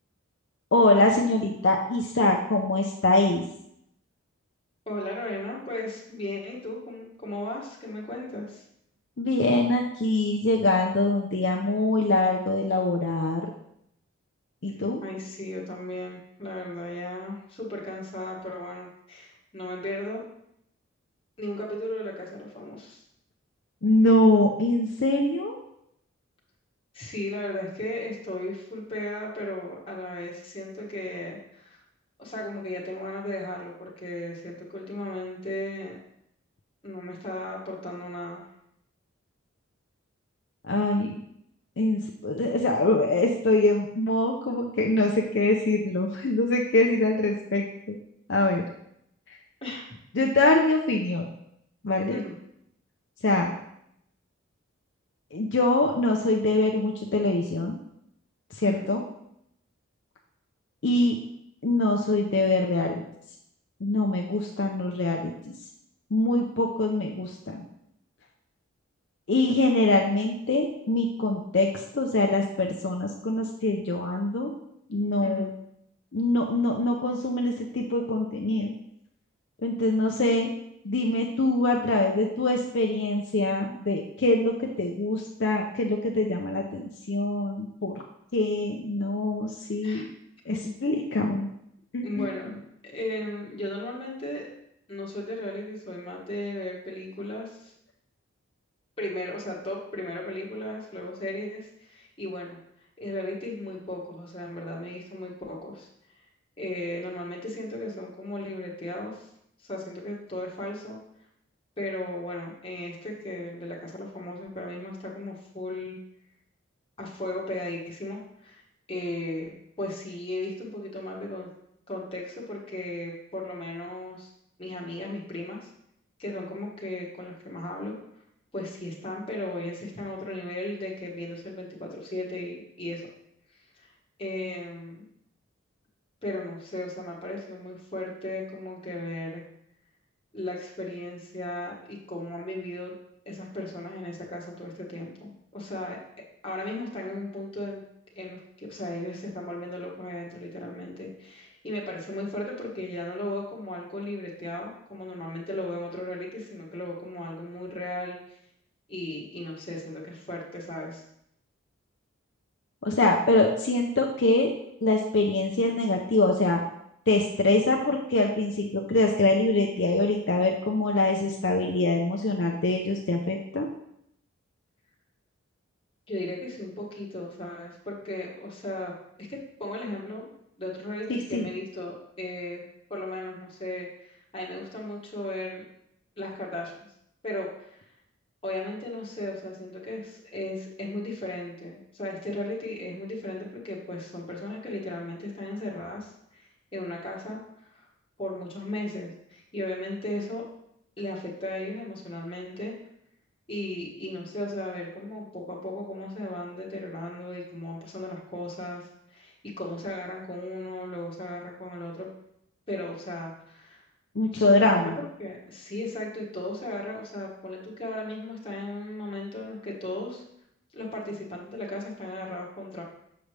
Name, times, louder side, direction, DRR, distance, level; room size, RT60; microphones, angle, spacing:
voice 1, 0.7-3.4 9.2-13.5 14.6-15.0 23.8-25.6 40.6-41.2 41.8-48.0 48.3-48.6 50.1-51.3 51.8-52.2 53.2-53.5 55.3-57.8 58.5-59.0 60.8-61.2 61.6-63.0 63.8-65.5 66.1-67.6 69.3-74.5 74.9-75.5 76.1-78.8 79.6-80.5 80.8-88.0 88.3-90.1 90.5-91.5 91.9-92.3 162.8-164.5 164.8-166.6 167.1-173.7 181.1-181.5 214.1-215.0, left 2 dB, 55° left, 1 dB, 0.6 m, -24 dB
voice 2, 4.9-8.6 15.0-20.2 21.4-23.0 26.9-31.8 32.2-36.0 36.8-38.4 49.6-49.9 52.1-52.4 58.6-58.9 75.2-75.5 89.8-90.1 90.5-90.7 92.0-92.5 92.8-94.5 94.9-97.7 99.0-102.6 103.0-105.9 106.6-109.3 109.6-111.0 111.8-116.0 117.0-118.6 118.9-119.5 119.8-121.5 121.9-124.3 124.6-125.7 126.2-127.9 128.5-133.1 133.8-133.9 134.2-135.0 136.2-139.4 140.3-142.9 143.2-146.0 146.4-147.8 148.2-158.4 158.9-161.0 176.1-180.3 180.6-182.6 182.9-185.6 186.2-186.7 187.2-187.8 188.4-197.4 198.2-200.4 201.0-202.7 203.5-212.1 212.7-213.8 214.3-214.8 215.2-220.2 220.7-222.8, left 1 dB, 25° left, -3 dB, 1.4 m, -36 dB
6.8 x 6.0 x 3.3 m, 0.74 s
head